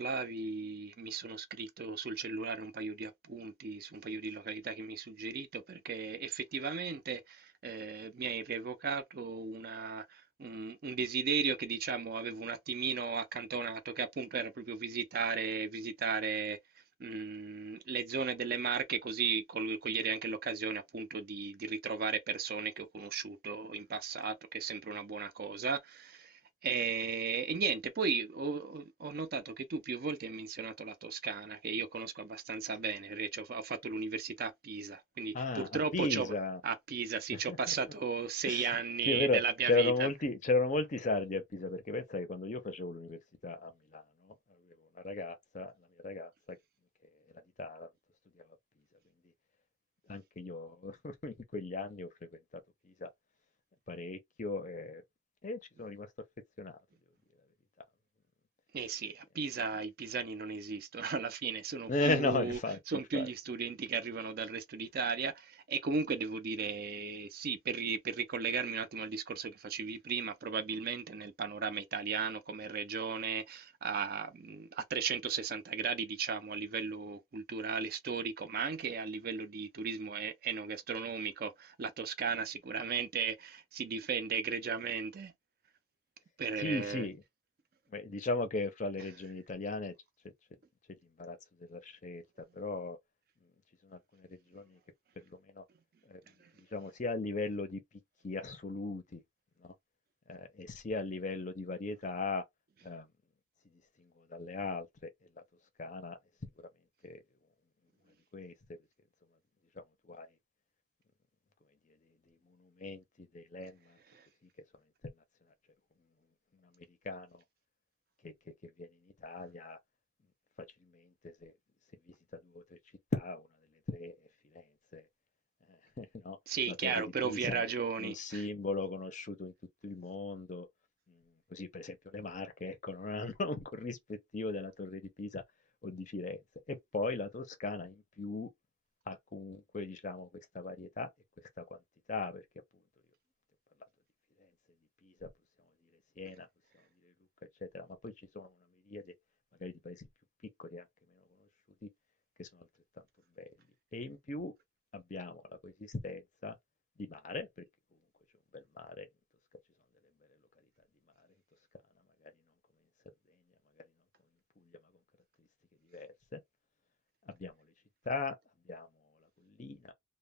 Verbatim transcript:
parlavi, mi sono scritto sul cellulare un paio di appunti su un paio di località che mi hai suggerito perché effettivamente eh, mi hai rievocato una- un, un desiderio che diciamo avevo un attimino accantonato, che appunto era proprio visitare, visitare mh, le zone delle Marche, così col- cogliere anche l'occasione appunto di, di ritrovare persone che ho conosciuto in passato, che è sempre una buona cosa. E, e niente, poi ho, ho- ho notato che tu più volte hai menzionato la Toscana, che io conosco abbastanza bene, perché ci ho, ho fatto l'università a Pisa, quindi Ah, a purtroppo c'ho- Pisa. a Pisa, sì, ci ho passato sei Sì, è anni vero, della mia c'erano vita. molti, c'erano molti sardi a Pisa, perché pensa che quando io facevo l'università a Milano, avevo una ragazza, la mia ragazza, che era di Taranto, studiava a Pisa, quindi anche io in quegli anni ho frequentato Pisa parecchio e, e ci sono rimasto affezionato, devo dire la verità. Eh sì, a Pisa i pisani non esistono, alla fine sono Eh, no, più, infatti, son più gli infatti. studenti che arrivano dal resto d'Italia e comunque devo dire sì, per, ri- per ricollegarmi un attimo al discorso che facevi prima, probabilmente nel panorama italiano come regione a, a trecentosessanta gradi, diciamo, a livello culturale, storico, ma anche a livello di turismo e- enogastronomico, la Toscana sicuramente si difende egregiamente. Per, Sì, eh, sì, beh, diciamo che fra le regioni italiane c'è c'è- c'è l'imbarazzo della scelta, però mh, ci sono alcune regioni che perlomeno, eh, diciamo, sia a livello di picchi assoluti, no? Eh, e sia a livello di varietà, ehm, si distinguono dalle altre e la Toscana è sicuramente un- una di queste, perché insomma, diciamo, tu hai mh, come dire, dei, dei monumenti, dei landmark così che sono internazionali, cioè un, un americano che, che- che viene in Italia mh, facilmente se, se visita due o tre città, una delle tre è Firenze, eh, no? sì, La torre chiaro, di per ovvie Pisa, il ragioni. simbolo conosciuto in tutto il mondo, mh, così per esempio le Marche, ecco, non hanno un corrispettivo della torre di Pisa o di Firenze. E poi la Toscana in più ha comunque, diciamo, questa varietà e questa quantità, perché appunto io ti ho parlato di Firenze, di Pisa, possiamo dire Siena, possiamo dire Lucca, eccetera, ma poi ci sono una miriade magari di paesi più piccoli, anche meno conosciuti, che sono altrettanto belli. E in più abbiamo la coesistenza di mare, perché comunque c'è un bel mare in Toscana, ci sono delle belle località di mare in Toscana, magari non come in Sardegna, magari non come in Puglia, ma con caratteristiche diverse. Abbiamo le città, abbiamo la collina,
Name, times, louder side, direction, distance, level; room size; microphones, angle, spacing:
voice 1, 0.0-16.6 17.0-36.3 36.6-40.1 58.7-62.6 62.9-85.3 86.4-87.1 114.1-114.2 126.5-128.5, right 5 dB, 45° right, 0.4 m, -36 dB
voice 2, 35.3-36.6 37.3-37.8 38.5-44.3 44.6-45.7 46.0-46.6 47.6-47.9 48.3-48.4 50.1-53.1 53.9-55.0 55.4-56.1 56.6-56.8 61.9-63.3 86.6-87.2 87.9-89.9 91.2-92.2 92.5-93.0 93.8-94.8 95.3-95.6 96.1-96.2 96.7-97.8 98.2-99.2 99.6-99.7 100.3-102.4 102.8-103.1 104.0-105.1 105.8-106.2 107.0-107.2 108.3-108.5 109.8-110.3 112.3-114.0 116.8-117.4 118.2-119.8 120.8-121.5 122.1-122.2 122.4-122.8 123.1-123.5 123.9-124.1 124.5-124.6 124.9-125.0 126.0-126.4 126.7-127.7 128.0-129.5 129.8-130.7 131.1-131.2 131.5-135.4 135.8-136.4 136.7-138.5 139.1-141.1 141.6-141.7 142.1-142.4 145.0-145.3 146.2-146.5 147.0-147.1 147.7-148.5 148.9-149.1 149.6-150.1 150.6-150.9 152.4-152.7 153.4-153.5 153.9-154.5 154.9-156.6 157.0-157.6 158.5-159.1 164.6-164.8 165.9-166.4 167.3-167.5 168.1-168.4 168.7-168.9 169.4-169.9, left 3 dB, 35° left, 0.5 m, -37 dB
2.1 x 2.0 x 3.3 m
head